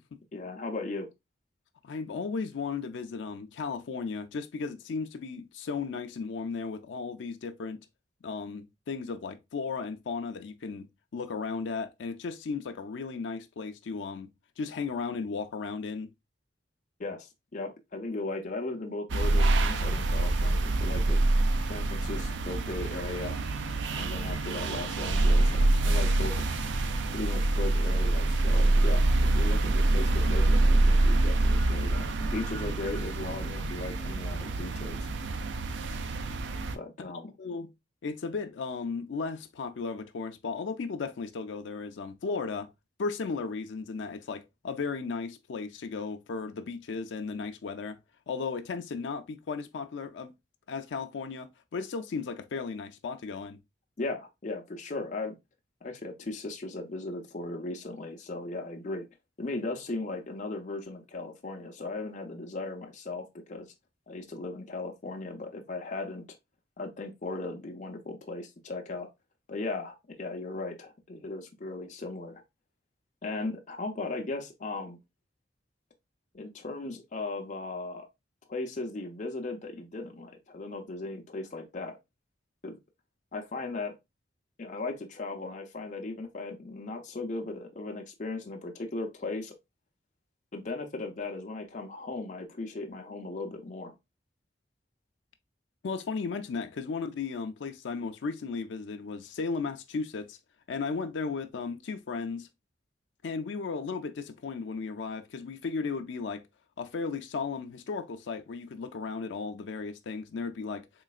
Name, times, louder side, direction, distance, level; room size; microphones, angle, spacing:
voice 1, 0.3-1.1 17.0-21.2 21.7-23.4 23.9-26.5 27.1-35.0 36.7-37.3 54.0-55.3 55.8-59.1 59.4-63.7 64.1-66.3 66.8-69.1 69.5-72.4 73.2-75.0 76.3-78.1 78.5-82.0 82.6-82.8 83.3-83.9 84.6-89.5 90.5-93.9, left 2 dB, 45° left, 0.6 m, -37 dB
voice 2, 1.8-7.8 8.2-16.1 37.4-37.7 38.0-42.7 43.0-48.0 48.3-50.3 50.7-53.6 95.8-100.4 100.7-102.5 103.2-106.4 106.8-110.9, left 4 dB, 85° left, 0.4 m, -35 dB
sound 1, 19.1-36.7, right 2 dB, 85° right, 0.4 m, -26 dB
3.8 x 3.1 x 2.3 m
head